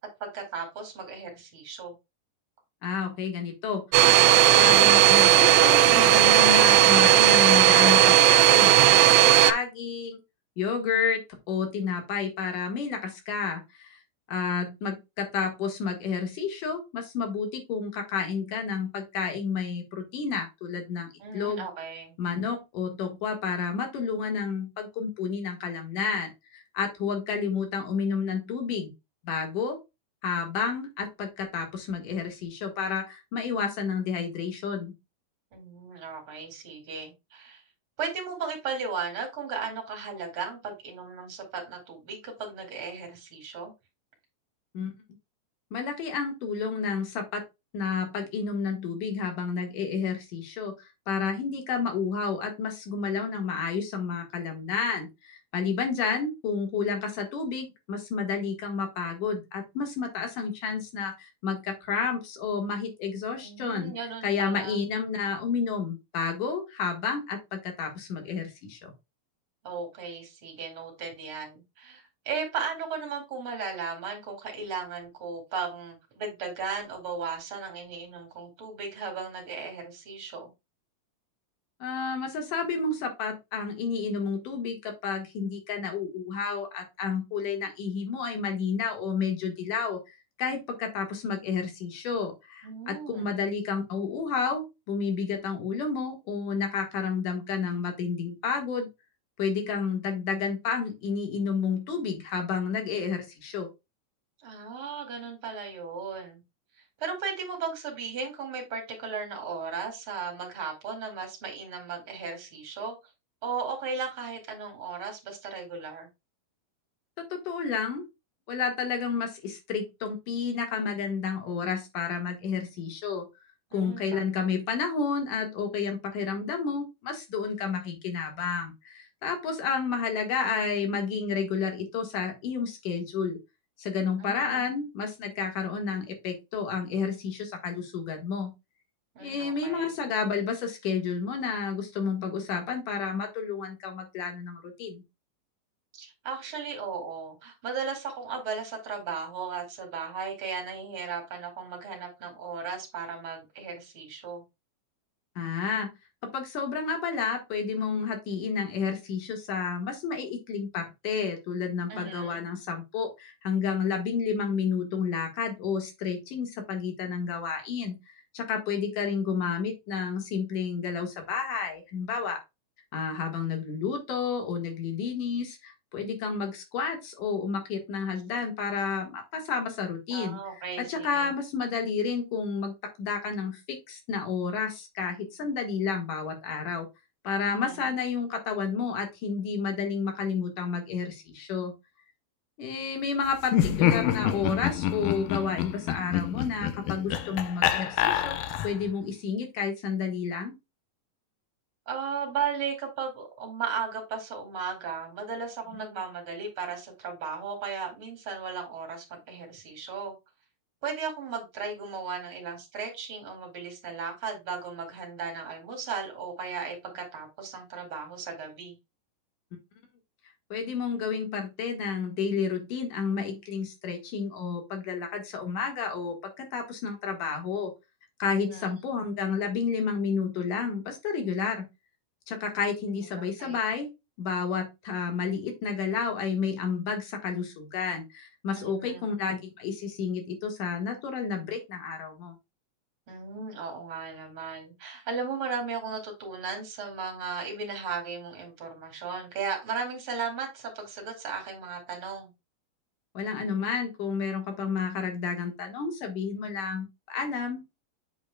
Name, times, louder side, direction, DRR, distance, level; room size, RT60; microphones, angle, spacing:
voice 1, 0.2-2.0 21.2-22.2 35.5-37.6 38.0-43.7 63.4-64.8 69.6-80.5 92.6-93.3 104.4-106.4 107.0-112.9 113.4-116.1 123.7-124.2 134.2-134.6 139.1-139.9 145.9-154.4 161.9-162.4 180.1-181.3 187.4-187.9 201.9-210.1 210.8-218.8 228.4-228.8 232.8-233.6 238.6-239.1 243.1-252.3, right 5 dB, 40° right, 3 dB, 3.0 m, -36 dB
voice 2, 2.8-3.8 4.6-10.2 10.6-14.0 14.3-21.7 22.2-28.9 29.2-29.8 30.2-34.9 44.7-44.9 45.7-47.4 47.7-64.0 64.2-68.9 81.8-98.9 99.4-103.7 117.2-118.1 118.5-123.3 123.7-133.4 133.8-138.5 139.2-145.0 155.4-155.9 156.2-168.0 168.3-172.4 172.9-186.9 187.2-191.7 192.6-198.4 198.6-200.5 205.8-205.9 220.5-227.7 228.2-231.7 232.3-233.9 234.2-242.3 253.1-257.6, left 6 dB, 65° left, 4 dB, 3.2 m, -31 dB
Domestic sounds home sounds, 3.9-9.5, right 12 dB, 85° right, 2.4 m, -16 dB
Laughter, 193.4-198.9, left 11 dB, 85° left, 2.5 m, -27 dB
8.5 x 5.2 x 2.3 m, 0.23 s
omnidirectional pair, 4.1 m